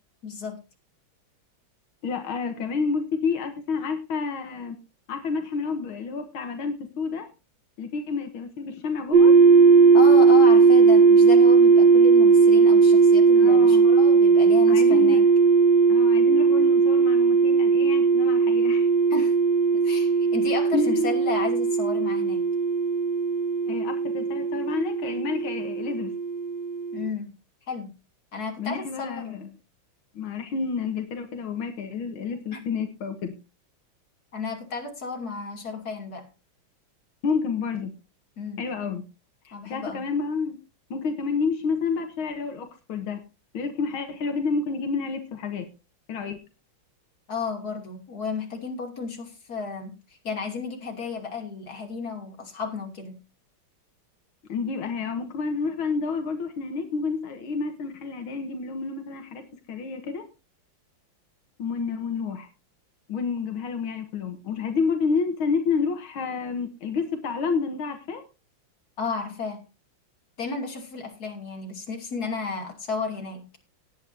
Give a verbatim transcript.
بالظبط. لا كمان بصي في اساسا عارفه، عارفه المتحف اللي هو ب- اللي هو بتاع مدام تسو ده، اللي فيه من تماثيل بالشمع جوه. اه اه عارفاه، ده مش ده اللي هو بيبقى كل الممثلين او الشخصيات اه المشهورة بيبقى ليها نسخة عايزين هناك؟ اه عايزين نروح برضه نصور مع الممثلين، قال ايه يعني سينما على الحقيقه. انتي ايه اكتر تمثال عايزة تتصوري معاه هناك؟ آه، اكتر تمثال اتصور معانا هناك الملكه اليزابيث. امم حلو. انا كنت عايزة بنحكي بقى اتصور. مع رايحين انجلترا وكده، والملكه اليزابيث هناك بقى وكده. انا كنت عايزة اتصور مع شاروخان بقى. ممكن برضه. امم حلوه قوي. اه انت بحبه عارفه قوي. كمان بقى، ممكن كمان نمشي مثلا بقى في شارع اللي هو الاوكسفورد ده، بيقول لك في محلات حلوه جدا ممكن نجيب منها لبس وحاجات. ايه رايك؟ اه برضو، ومحتاجين برضو نشوف آه، يعني عايزين نجيب هدايا بقى لأهالينا وأصحابنا وكده. نجيب اهي، ممكن بقى نروح بقى ندور برضو احنا هناك، ممكن نسال ايه مثلا محل هدايا نجيب لهم منه مثلا حاجات تذكاريه كده، ومن ونروح ونجيبها لهم يعني كلهم. ومش عايزين برضو ننسى ان احنا نروح آم، الجسر بتاع لندن ده، عارفاه؟ اه عارفاه، دايما بشوفه في الأفلام يعني، بس نفسي إن أنا أتصور هناك.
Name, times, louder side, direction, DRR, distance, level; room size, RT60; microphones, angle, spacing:
voice 1, 0.2-0.6 9.9-15.2 19.1-19.3 19.8-22.5 26.9-27.3 27.7-27.9 28.3-29.5 32.5-32.8 34.3-36.3 38.4-38.6 39.5-40.0 47.3-49.9 50.2-53.2 69.0-69.6 70.4-73.4, left 4 dB, 45° left, 2 dB, 3.3 m, -33 dB
voice 2, 2.0-4.8 5.1-7.3 7.8-9.4 13.3-13.9 14.7-15.3 15.9-18.9 20.7-21.2 23.7-26.1 28.6-29.4 30.2-33.3 37.2-37.9 38.6-39.0 39.5-40.6 40.9-43.2 43.5-45.7 46.1-46.4 54.5-60.3 61.6-62.5 63.1-68.2, left 5 dB, 85° left, 6 dB, 2.2 m, -29 dB
sound 1, 9.1-27.1, right 5 dB, 70° right, 3.8 m, -18 dB
18.0 x 9.9 x 2.7 m, 0.29 s
omnidirectional pair, 2.2 m